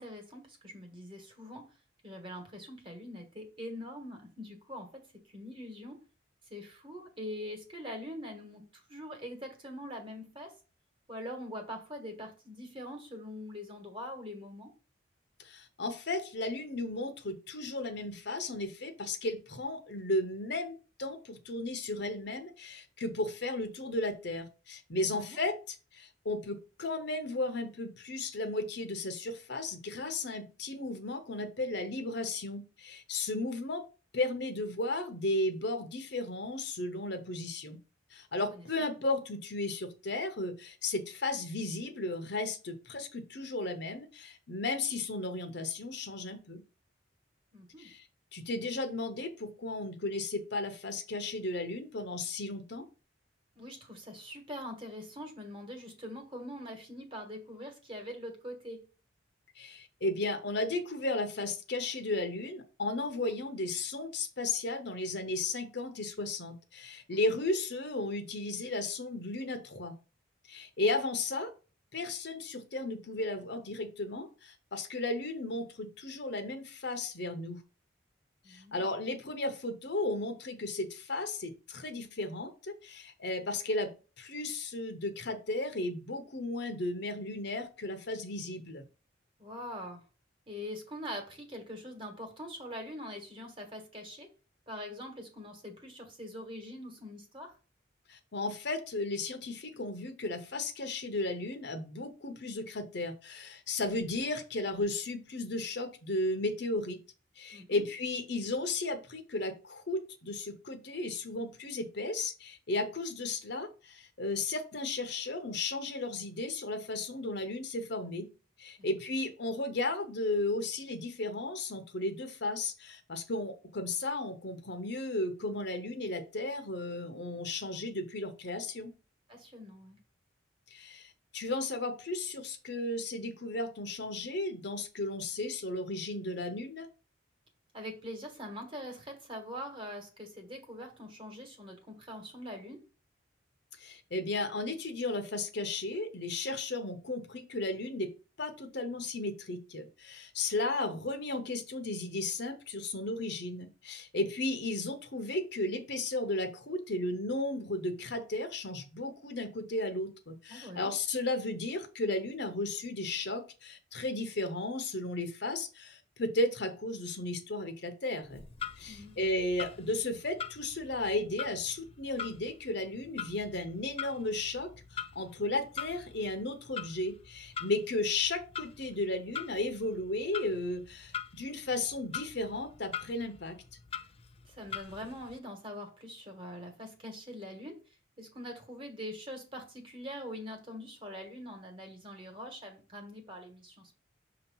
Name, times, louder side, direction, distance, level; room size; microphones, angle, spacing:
voice 1, 0.0-1.7 2.0-5.0 5.3-6.0 6.5-10.5 11.1-14.7 25.0-25.4 38.5-38.7 47.5-47.9 53.5-58.8 67.1-67.4 78.4-78.9 89.4-90.0 90.5-94.3 94.7-97.6 107.5-107.8 118.8-118.9 129.3-130.0 137.7-142.8 160.5-160.9 168.8-169.2 184.5-187.8 188.2-194.0, equal, 25° right, 1.4 m, -43 dB
voice 2, 15.4-33.8 34.1-37.8 38.1-46.6 47.8-48.1 48.3-52.8 59.6-69.9 70.5-71.5 71.9-77.6 78.5-88.8 98.1-107.0 107.4-118.3 118.6-128.9 130.7-136.9 143.8-148.1 148.4-168.4 168.8-183.6, left 2 dB, 60° left, 0.9 m, -34 dB
Clock, 168.2-185.4, left 8 dB, 30° left, 0.4 m, -44 dB
6.3 x 2.9 x 5.4 m
head